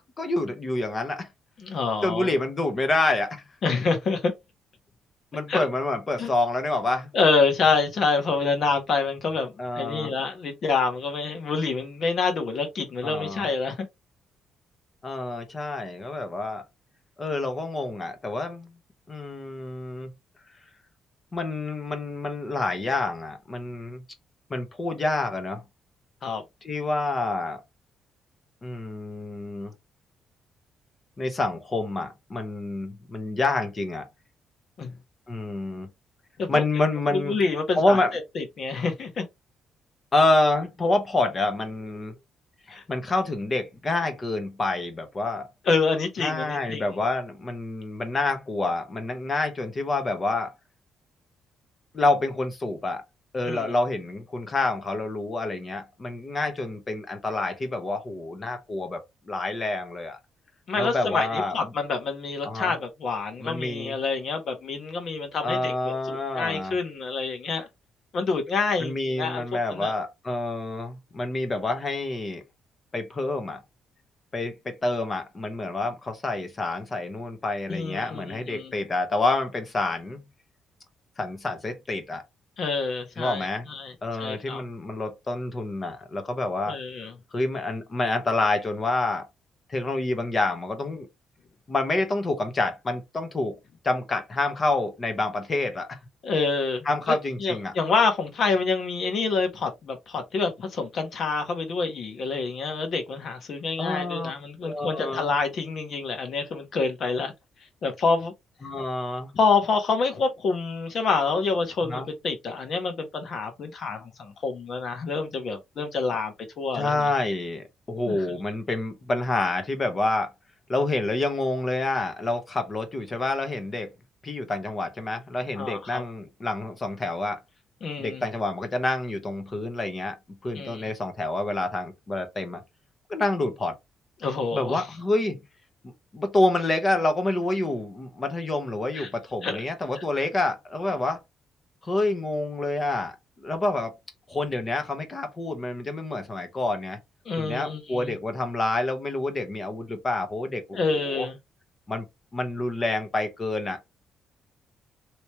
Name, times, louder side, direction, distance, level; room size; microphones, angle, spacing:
voice 1, 0.2-1.3 2.0-3.5 5.3-7.1 9.6-10.2 13.0-13.5 15.0-16.6 17.2-18.7 19.1-20.1 21.3-24.0 24.5-25.6 26.6-27.6 28.6-29.7 31.2-34.1 35.3-35.9 36.5-37.4 37.7-38.1 40.1-42.1 42.7-45.5 46.2-50.5 51.9-53.0 53.3-60.2 60.7-61.6 62.4-62.7 63.4-64.0 65.4-66.7 68.8-72.4 72.9-73.6 74.3-80.3 81.2-82.2 83.2-83.7 84.0-86.8 87.3-89.3 89.7-91.1 91.7-93.6 93.8-96.0 96.8-97.7 103.8-104.3 104.6-105.3 108.6-109.3 111.8-112.1 116.7-120.3 120.7-123.9 124.2-127.4 128.0-130.2 130.4-132.6 133.1-133.8 134.5-135.4 135.8-141.2 141.8-144.0 144.3-147.0 147.4-151.3 151.9-152.0 152.3-153.9, left 2 dB, 35° left, 1.0 m, -27 dB
voice 2, 1.6-2.3 3.6-4.3 5.5-5.6 6.2-6.3 7.1-13.8 26.2-26.4 34.8-34.9 36.4-36.6 37.1-39.2 42.7-42.8 45.7-46.8 53.4-53.7 60.7-67.7 68.1-69.4 69.7-69.9 77.7-78.7 82.6-83.9 84.2-84.6 86.7-87.1 96.2-107.3 107.8-108.3 109.3-117.1 118.1-118.3 125.5-126.0 127.8-128.2 130.5-130.9 134.2-134.8 138.9-139.1 139.4-139.6 139.9-140.0 147.2-148.1 150.7-151.4, left 4 dB, 55° left, 1.2 m, -27 dB
3.2 x 3.0 x 3.0 m
cardioid pair, 90°, 0 cm